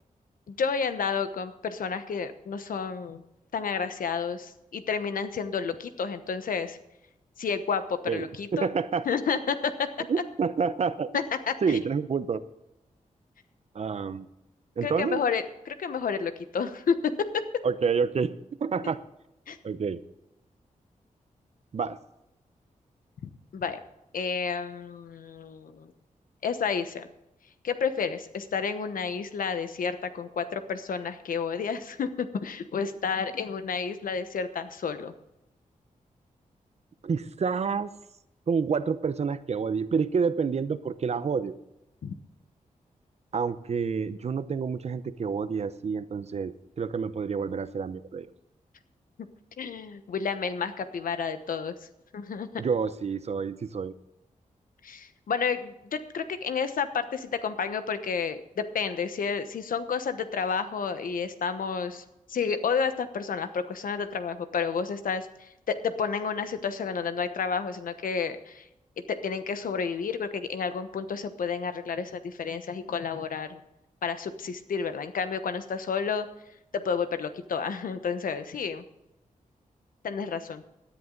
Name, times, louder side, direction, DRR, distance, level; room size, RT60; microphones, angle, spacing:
voice 1, 0.5-3.2 3.5-6.8 7.4-8.7 9.0-9.9 11.1-11.8 14.8-17.6 19.5-19.6 23.2-23.8 24.1-25.9 26.4-27.1 27.6-35.1 42.0-42.2 49.6-51.7 52.1-52.5 54.8-62.0 62.3-68.7 69.1-73.6 74.0-76.3 76.7-78.8 80.0-80.6, left 6 dB, 90° left, 10 dB, 1.1 m, -30 dB
voice 2, 8.1-9.1 10.1-11.1 11.6-12.4 13.7-14.3 14.8-15.2 17.6-18.3 18.6-19.0 19.6-20.0 21.7-22.0 37.0-37.9 38.5-41.5 43.3-48.3 52.6-53.9, right 5 dB, 50° right, 14 dB, 0.7 m, -28 dB
17.5 x 10.5 x 3.9 m, 0.88 s
wide cardioid pair, 125°, 14 cm